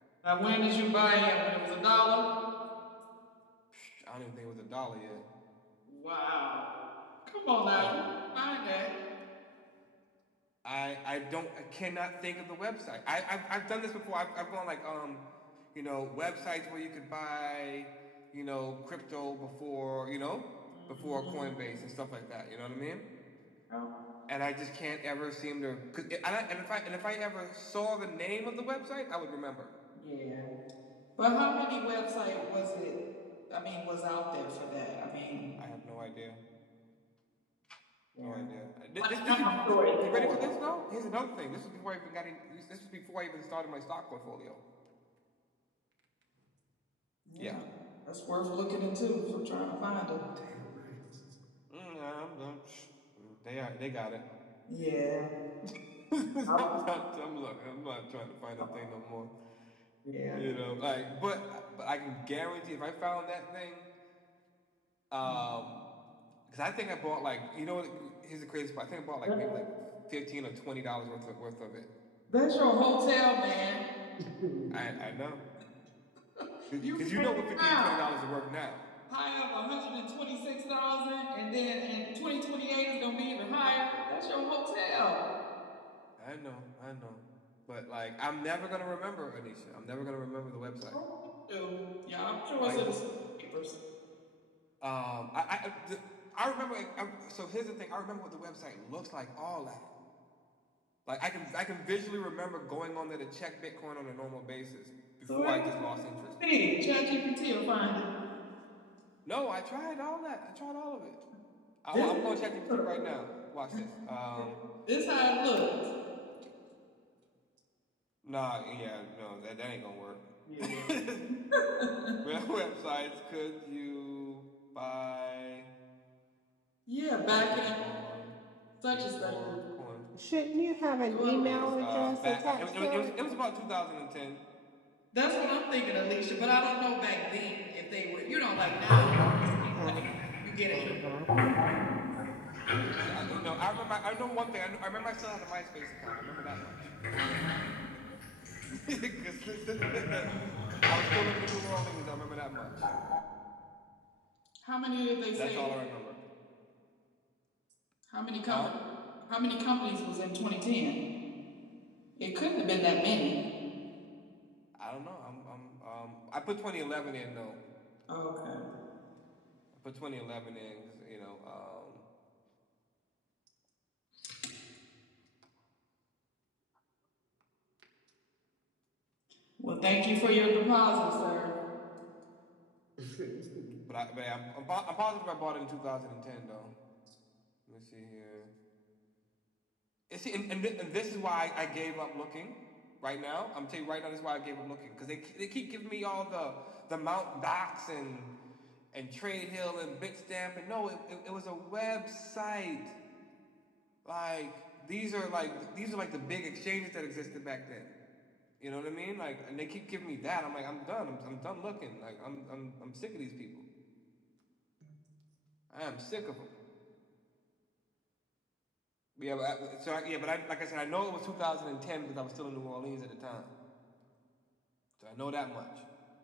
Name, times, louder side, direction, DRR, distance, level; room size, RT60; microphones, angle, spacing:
voice 1, 0.2-2.2 5.9-6.7 7.3-8.0 8.3-8.9 20.8-21.3 23.7-23.9 30.0-30.5 31.2-32.9 33.5-35.5 38.2-38.5 39.0-39.4 39.7-40.4 47.3-47.6 48.1-50.2 54.7-55.3 56.5-56.6 60.0-60.4 65.3-65.4 69.2-69.4 72.3-73.8 76.4-76.5 76.8-77.2 77.6-78.0 79.1-85.2 90.9-91.0 91.5-91.8 92.1-92.9 93.4-93.7 105.3-105.6 106.4-108.0 111.9-112.1 112.7-112.9 114.9-115.7 120.5-120.8 121.5-122.2 126.9-127.7 128.8-129.5 131.1-131.4 135.1-139.7 140.4-140.9 154.6-155.6 158.1-158.6 159.3-161.0 162.2-163.3 168.1-168.6 179.6-181.5, left 2 dB, 80° left, -2 dB, 2.1 m, -31 dB
voice 2, 3.7-5.2 7.8-7.9 10.6-15.2 15.8-17.9 18.3-20.5 20.9-23.0 24.3-29.7 35.6-36.4 37.7-37.8 38.2-39.6 40.1-44.6 47.4-47.6 51.7-52.9 53.2-54.2 55.6-59.3 60.3-63.9 65.1-65.8 66.5-69.6 70.1-71.9 74.7-75.4 76.7-78.9 86.2-87.2 87.7-91.0 92.6-92.9 94.8-96.0 96.3-99.9 101.1-104.9 105.2-106.3 109.3-111.2 111.8-114.6 118.2-120.2 120.6-121.3 122.2-124.4 124.7-125.7 127.5-128.3 128.9-130.1 131.4-134.4 143.0-146.9 148.7-150.3 150.9-152.9 155.3-156.2 158.4-158.7 164.8-167.6 169.8-172.0 183.8-186.7 187.7-188.5 190.1-192.6 193.0-198.3 198.9-202.9 204.0-207.9 208.6-213.5 215.7-216.5 219.2-223.5 225.0-225.7, equal, 5° left, 4 dB, 0.7 m, -40 dB
voice 3, 50.4-51.0 74.2-74.8 183.0-183.8 214.8-214.9, right 2 dB, 75° right, 1 dB, 1.5 m, -41 dB
voice 4, 130.1-133.1 139.1-140.1 140.7-141.3, right 2 dB, 15° right, 7 dB, 0.4 m, -34 dB
water in hell, 138.5-153.2, left 3 dB, 55° left, 0.8 m, -33 dB
21.5 x 10.5 x 3.0 m, 2.3 s
head